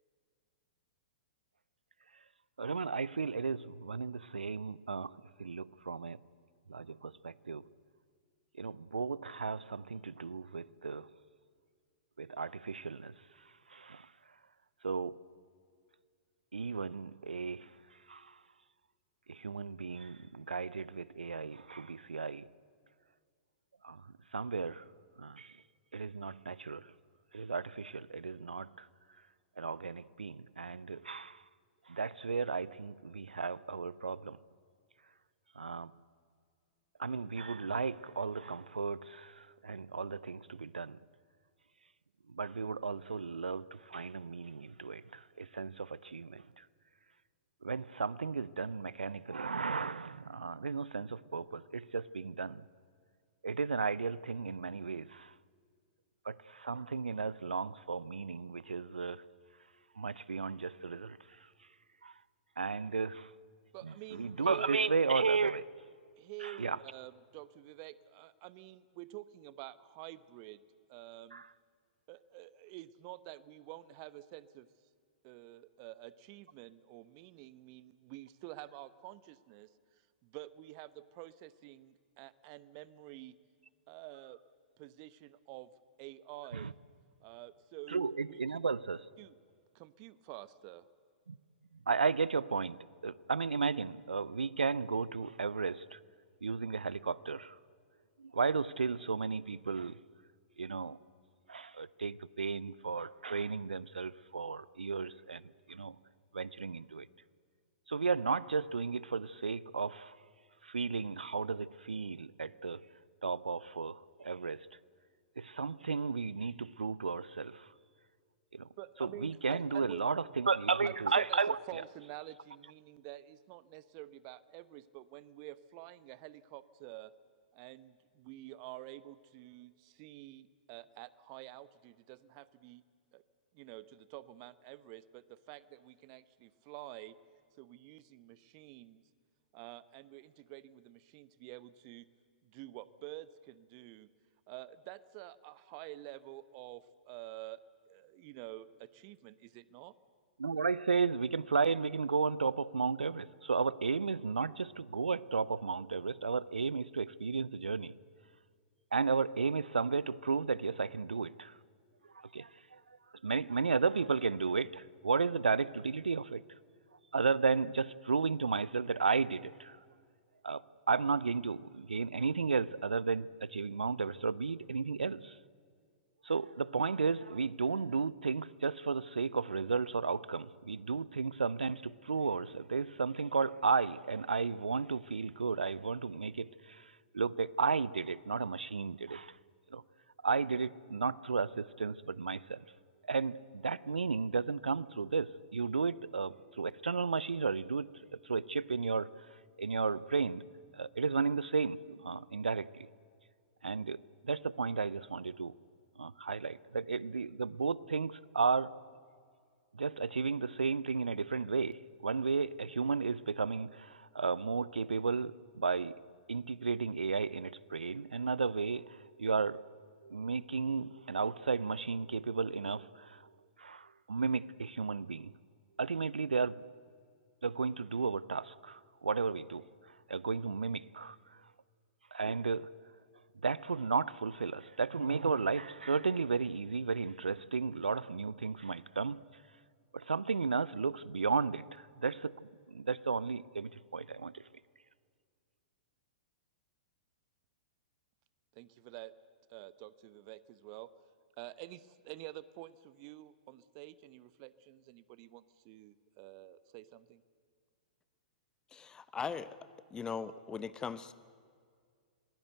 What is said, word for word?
Raman, I feel it is one and the same uh, if we look from a larger perspective. You know, both have something to do with uh, with artificialness. So even a, a human being guided with A I through B C I, uh, somewhere uh, it is not natural. It is artificial. It is not an organic being, and that's where I think we have our problem. Uh, I mean, we would like all the comforts and all the things to be done, but we would also love to find a meaning into it, a sense of achievement. When something is done mechanically, uh, there's no sense of purpose. It's just being done. It is an ideal thing in many ways, but something in us longs for meaning, which is uh, much beyond just the results. And uh, But I we mean, do it this here, way or the other way. here, Yeah. um, Doctor Vivek, I, I mean, we're talking about hybrid. Um, uh, uh, it's not that we won't have a sense of uh, uh, achievement or meaning. I mean, we still have our consciousness, but we have the processing a- and memory uh, position of A I. Uh, so True, it we can enables us. compute, compute faster. I, I get your point. Uh, I mean, imagine uh, we can go to Everest using a helicopter. Why do still so many people, you know, uh, take the pain for training themselves for years and, you know, venturing into it? So we are not just doing it for the sake of feeling how does it feel at the top of uh, Everest. It's something we need to prove to ourselves, you know. But I So we mean, I, can I do a would lot of things But I mean, I leading would to, say I, I that's a would. yeah. false analogy, meaning that it's not necessarily about Everest, but when we're flying a helicopter and we are able to see uh, at high altitude, it doesn't have to be, uh, you know, to the top of Mount Everest, but the fact that we can actually fly, so we're using machines uh, and we're integrating with the machine to be able to do what birds can do. Uh, that's a, a high level of uh, uh, you know, achievement, is it not? No, what I say is we can fly and we can go on top of Mount Everest. So our aim is not just to go at top of Mount Everest. Our aim is to experience the journey, and our aim is somewhere to prove that yes, I can do it. Okay, many many other people can do it. What is the direct utility of it, other than just proving to myself that I did it? Uh, I'm not going to gain anything else other than achieving Mount Everest or be it anything else. So the point is, we don't do things just for the sake of results or outcome. We do things sometimes to prove ourselves. There is something called I, and I want to feel good. I want to make it look like I did it, not a machine did it. You know, I did it not through assistance but myself. And that meaning doesn't come through this. You do it uh, through external machines, or you do it through a chip in your in your brain. Uh, it is one in the same uh, indirectly. And that's the point I just wanted to uh, highlight, that it, the, the both things are just achieving the same thing in a different way. One way, a human is becoming uh, more capable by integrating A I in its brain. Another way, you are making an outside machine capable enough mimic a human being. Ultimately, they are they're going to do our task, whatever we do. They're going to mimic, and uh, that would not fulfill us. That would make our life certainly very easy, very interesting. A lot of new things might come, but something in us looks beyond it. That's the that's the only limited point I wanted to make. Thank you for that, uh, Doctor Vivek, as well. Uh, any any other points of view on the stage? Any reflections? Anybody wants to uh, say something? I, you know, when it comes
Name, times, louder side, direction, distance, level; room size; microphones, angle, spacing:
voice 1, 2.6-6.2 6.7-7.6 8.6-11.1 12.2-13.2 13.7-14.1 14.8-15.2 16.5-17.7 18.1-18.4 19.3-22.5 23.8-24.1 24.3-24.8 25.2-25.6 25.9-26.9 27.3-28.9 29.6-31.4 31.9-34.4 35.5-35.9 37.0-41.0 42.3-46.7 47.6-52.6 53.4-55.3 56.2-59.2 60.0-61.4 62.0-62.1 62.6-63.3 63.8-65.8 66.4-66.8 71.3-71.5 86.5-86.7 87.9-89.0 91.3-91.4 91.9-92.8 93.0-96.0 96.4-97.6 98.2-100.0 100.6-101.0 101.5-105.4 105.7-106.0 106.3-107.1 107.9-110.2 110.6-112.8 113.2-114.7 115.4-117.7 118.5-118.7 119.0-121.8 150.4-157.9 158.9-161.6 162.1-162.8 163.2-166.4 167.1-169.8 170.4-170.6 170.9-175.4 176.2-189.4 189.7-189.8 190.2-192.6 193.0-199.3 199.6-200.4 200.7-202.9 203.6-205.5 206.0-208.7 209.7-216.0 216.3-219.7 220.0-223.3 223.6-225.3 225.8-226.7 227.4-231.4 232.1-232.7 233.4-239.2 239.9-244.4, right 5 dB, 80° right, 0.6 m, -34 dB
voice 2, 63.7-64.8 66.2-70.6 70.9-71.4 72.1-74.7 75.2-79.7 80.2-83.3 83.9-84.4 84.8-85.7 86.0-86.7 87.2-88.4 89.2-89.3 89.7-90.9 118.8-120.1 120.8-127.1 127.5-132.8 133.1-133.2 133.5-137.2 137.6-139.0 139.5-142.1 142.4-144.1 144.5-147.6 147.9-150.0 248.5-249.1 249.5-250.9 251.4-257.2, right 16 dB, 40° right, 0.9 m, -49 dB
voice 3, 258.7-259.6 259.9-261.1, left 6 dB, 15° left, 1.0 m, -39 dB
26.5 x 19.5 x 8.0 m
figure-of-eight pair, 110°, 5 cm